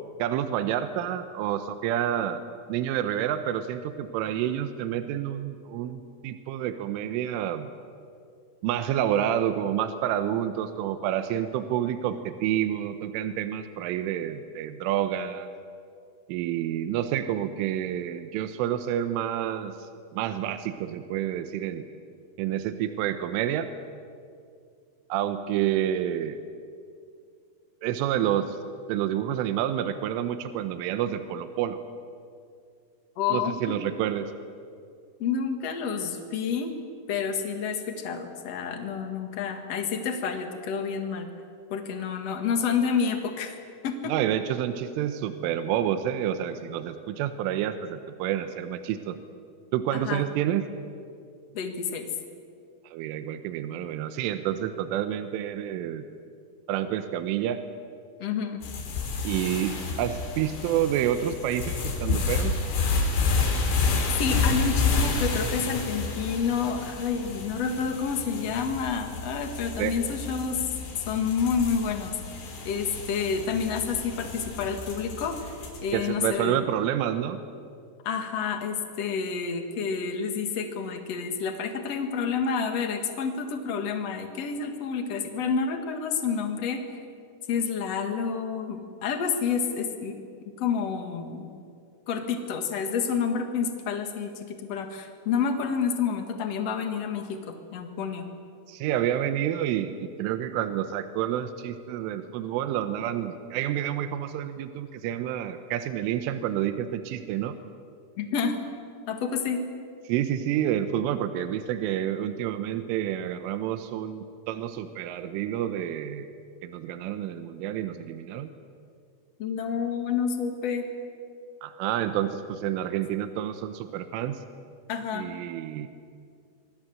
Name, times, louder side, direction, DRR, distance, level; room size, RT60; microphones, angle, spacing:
voice 1, 0.2-2.4 2.7-7.7 8.6-15.5 16.3-21.8 22.4-23.7 25.1-26.4 27.8-28.6 28.9-31.8 33.3-34.3 44.0-49.2 49.7-50.6 52.8-56.0 56.7-57.6 59.2-62.6 69.8-69.9 75.9-77.4 98.7-107.6 110.1-116.3 116.6-118.5 121.6-124.4 125.1-125.9, right 11 dB, 85° right, 9 dB, 3.4 m, -29 dB
voice 2, 33.2-33.8 35.2-36.7 37.1-41.3 41.7-43.6 43.8-44.1 49.9-50.2 51.5-52.1 58.2-58.6 64.2-70.6 71.1-75.4 75.8-76.6 78.0-86.8 87.5-90.2 90.6-91.5 92.1-98.3 108.2-108.6 109.1-109.6 119.4-120.9 124.9-125.3, left 6 dB, 55° left, 5 dB, 1.8 m, -29 dB
sound 1, 58.6-76.0, left 4 dB, 70° left, 6.0 m, -30 dB
27.0 x 23.5 x 7.8 m, 2.3 s
omnidirectional pair, 5.8 m